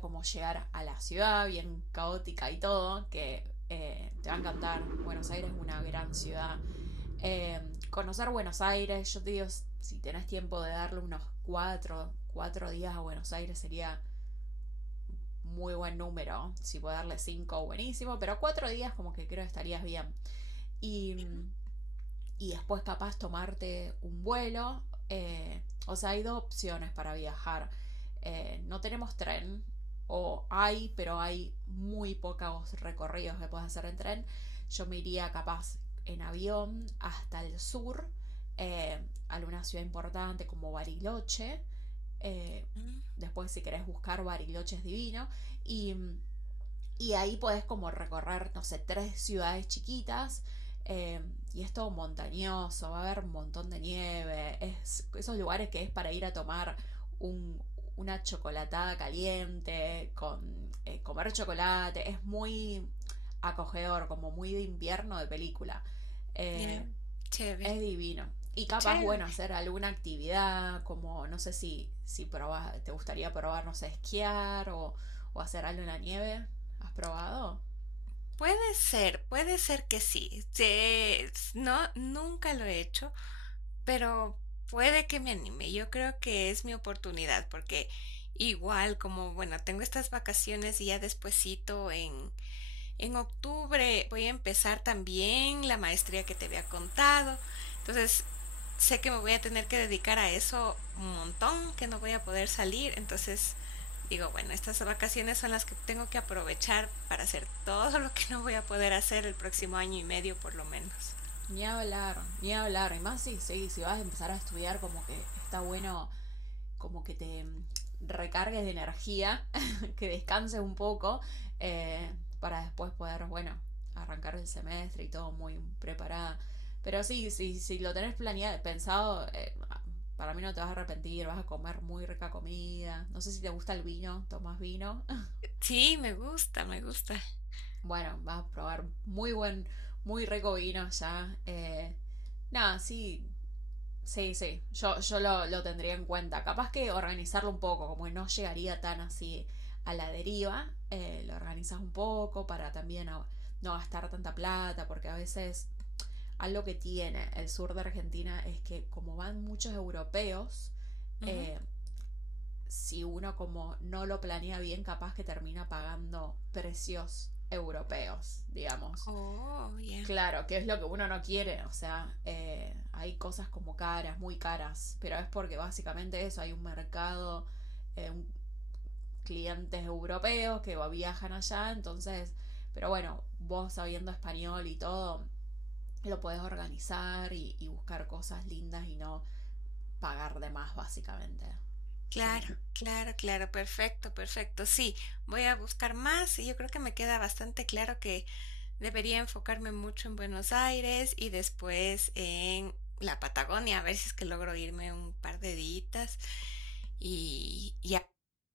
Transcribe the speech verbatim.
como llegar a la ciudad, bien caótica y todo, que eh, te va a encantar. Buenos Aires es una gran ciudad. Eh, conocer Buenos Aires, yo te digo, si tenés tiempo de darle unos cuatro, cuatro días a Buenos Aires sería muy buen número. Si puedo darle cinco, buenísimo, pero cuatro días como que creo que estarías bien. Y, y después capaz tomarte un vuelo. Eh, o sea, hay dos opciones para viajar. Eh, no tenemos tren, o hay, pero hay muy pocos recorridos que puedes hacer en tren. Yo me iría capaz en avión hasta el sur, eh, a alguna ciudad importante como Bariloche. Eh, después si querés buscar, Bariloche es divino. Y, y ahí podés como recorrer, no sé, tres ciudades chiquitas. Eh, y es todo montañoso, va a haber un montón de nieve. Es esos lugares que es para ir a tomar un, una chocolatada caliente, con eh, comer chocolate. Es muy acogedor, como muy de invierno de película. Eh, es divino. Y capaz, Chévere. bueno, hacer alguna actividad, como no sé si, si probás, te gustaría probar, no sé, esquiar o, o hacer algo en la nieve. ¿Has probado? Puede ser, puede ser que sí. sí. No, nunca lo he hecho, pero puede que me anime. Yo creo que es mi oportunidad, porque igual como, bueno, tengo estas vacaciones y ya despuesito en, en octubre voy a empezar también la maestría que te había contado. Entonces sé que me voy a tener que dedicar a eso un montón, que no voy a poder salir. Entonces digo, bueno, estas vacaciones son las que tengo que aprovechar para hacer todo lo que no voy a poder hacer el próximo año y medio por lo menos. Ni hablar, ni hablar. Y más si, si, si vas a empezar a estudiar, como que está bueno como que te recargues de energía, que descanses un poco, eh, para después poder, bueno, arrancar el semestre y todo muy preparada. Pero sí, sí, si lo tenés planeado, pensado, eh, para mí no te vas a arrepentir, vas a comer muy rica comida. No sé si te gusta el vino, ¿tomas vino? Sí, me gusta, me gusta. Bueno, vas a probar muy buen, muy rico vino ya. Eh, nada, sí, sí, sí, yo, yo lo, lo tendría en cuenta. Capaz que organizarlo un poco, como que no llegaría tan así a la deriva. Eh, lo organizas un poco para también no, no gastar tanta plata, porque a veces algo que tiene el sur de Argentina es que como van muchos europeos, uh-huh. eh, si uno como no lo planea bien, capaz que termina pagando precios europeos, digamos. Oh, yeah. Claro, que es lo que uno no quiere. O sea, eh, hay cosas como caras, muy caras, pero es porque básicamente eso, hay un mercado, eh, un, clientes europeos que viajan allá, entonces, pero bueno, vos sabiendo español y todo, lo podés organizar y, y buscar cosas lindas y no pagar de más, básicamente. Claro, sí. claro, claro, perfecto, perfecto. Sí, voy a buscar más y yo creo que me queda bastante claro que debería enfocarme mucho en Buenos Aires y después en la Patagonia, a ver si es que logro irme un par de días y ya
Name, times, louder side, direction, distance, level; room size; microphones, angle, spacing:
voice 1, 0.0-3.4 3.7-14.0 15.4-21.5 22.4-24.8 25.1-25.6 25.9-29.6 30.1-35.8 36.1-38.1 38.6-41.6 42.2-42.6 43.2-46.2 47.0-57.6 58.0-62.9 63.4-66.9 67.6-76.5 76.8-77.6 111.5-116.3 116.8-117.7 118.0-123.6 123.9-135.3 137.8-141.9 142.5-143.3 144.1-153.2 153.6-155.6 156.1-160.7 161.3-161.7 162.7-167.3 167.5-169.1 170.0-177.4 178.0-178.3 179.3-185.2 186.0-189.2 190.0-191.6 192.1-192.5, right 2 dB, 15° right, 0.5 m, -37 dB
sound 1, 4.2-9.5, right 3 dB, 75° right, 0.7 m, -45 dB
voice 2, 66.5-66.9 67.3-67.7 68.9-69.2 78.4-83.5 83.9-84.3 84.7-98.2 98.8-111.1 135.6-137.7 161.2-161.5 169.1-170.1 192.1-193.9 194.2-202.7 203.0-208.0, left 8 dB, 60° left, 0.3 m, -34 dB
sound 2, 96.0-115.9, left 6 dB, 80° left, 1.3 m, -47 dB
5.4 x 2.9 x 2.7 m
head